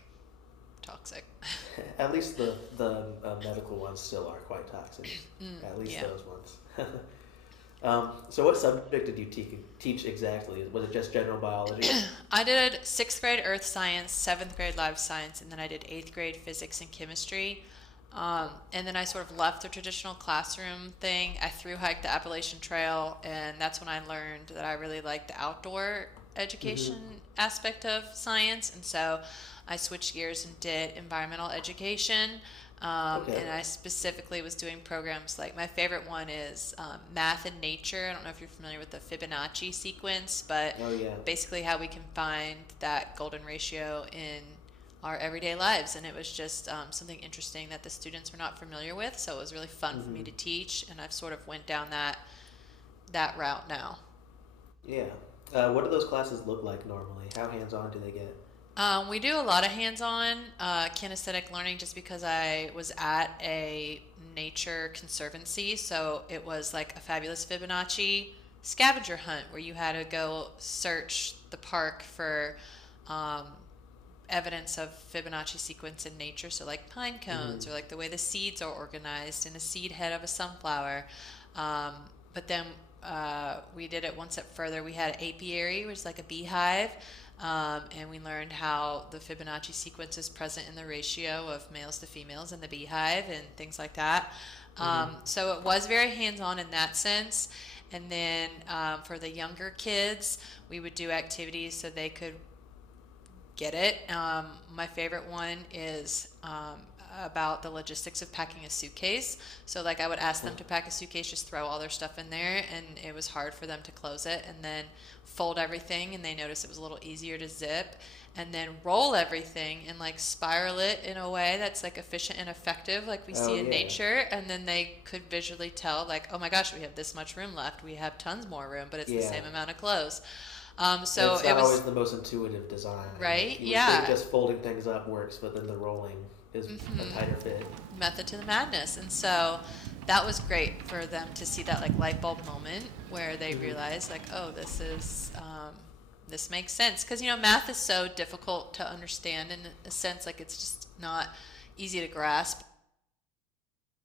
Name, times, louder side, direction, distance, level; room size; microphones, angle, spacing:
voice 1, 0.8-1.7 2.4-2.5 3.4-3.5 5.0-6.1 11.8-26.1 26.4-44.6 45.0-52.6 53.1-54.0 58.8-68.3 68.6-71.3 71.6-73.6 74.3-82.1 82.5-82.8 83.0-102.4 103.6-131.8 133.1-134.1 136.7-137.3 137.9-145.9 146.3-152.6, left 3 dB, ahead, 0.3 m, -34 dB
voice 2, 1.6-4.9 5.6-6.4 6.7-7.0 7.8-11.9 26.6-26.9 33.1-33.5 40.8-41.2 49.9-50.3 54.9-55.2 55.5-58.3 77.3-77.6 94.8-95.1 110.4-110.5 123.3-123.9 129.1-129.4 131.2-136.2 136.5-136.7 137.0-137.7 143.5-143.8, left 11 dB, 60° left, 0.7 m, -32 dB
Wind / Boat Water vehicle, 136.8-145.4, right 12 dB, 55° right, 0.5 m, -39 dB
6.3 x 4.8 x 5.6 m
figure-of-eight pair, 75°, 18 cm